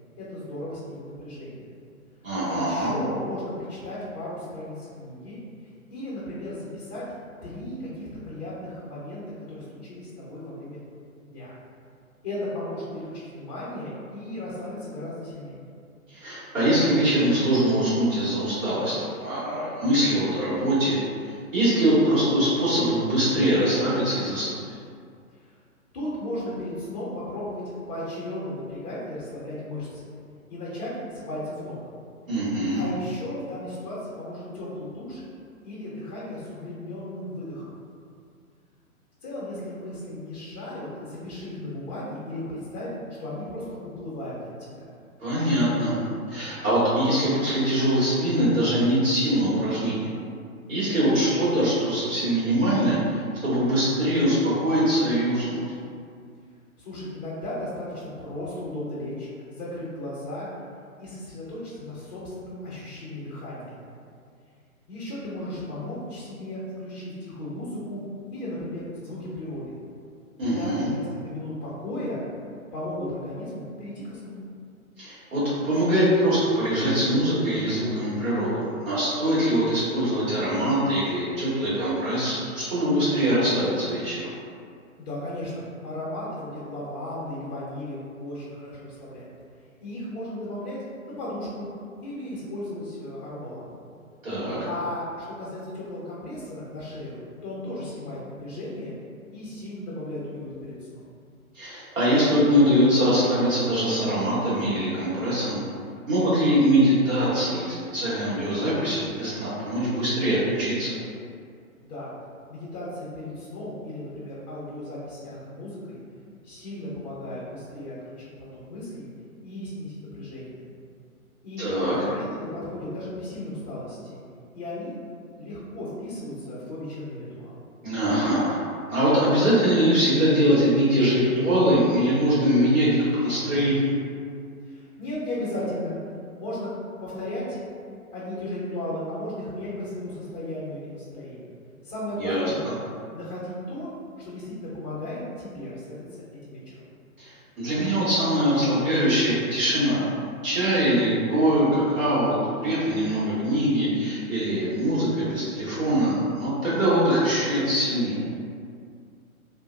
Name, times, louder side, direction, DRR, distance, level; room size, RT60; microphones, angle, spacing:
voice 1, 0.2-1.7 2.4-7.0 7.4-10.8 11.3-11.6 12.2-15.6 25.9-27.6 27.9-30.1 30.5-31.8 32.7-35.2 35.6-37.7 39.2-42.9 43.2-44.9 56.8-60.5 61.0-63.8 64.9-68.0 68.3-69.8 70.6-72.2 72.7-74.4 85.0-89.3 89.8-90.8 91.0-91.7 92.0-93.6 94.6-98.9 99.3-101.0 111.8-112.1 112.5-116.0 116.4-119.1 119.4-120.7 121.4-124.2 124.5-124.9 125.4-127.6 134.6-136.0 136.4-136.7 137.0-137.6 138.1-141.5 141.8-142.7 143.1-143.9 144.2-146.1 146.4-146.9, left 1 dB, 30° left, -8 dB, 0.7 m, -35 dB
voice 2, 2.2-2.9 16.1-21.0 21.5-24.6 32.3-32.8 45.2-46.0 46.3-50.1 50.7-55.6 70.4-70.9 75.0-84.3 94.2-94.6 101.5-105.6 106.1-111.0 121.6-121.9 127.8-128.6 128.9-133.9 142.2-142.7 147.2-147.3 147.6-150.0 150.4-152.4 152.6-158.2, equal, 60° right, -10 dB, 1.5 m, -23 dB
2.6 x 2.1 x 2.6 m, 2.3 s
figure-of-eight pair, 130°, 43 cm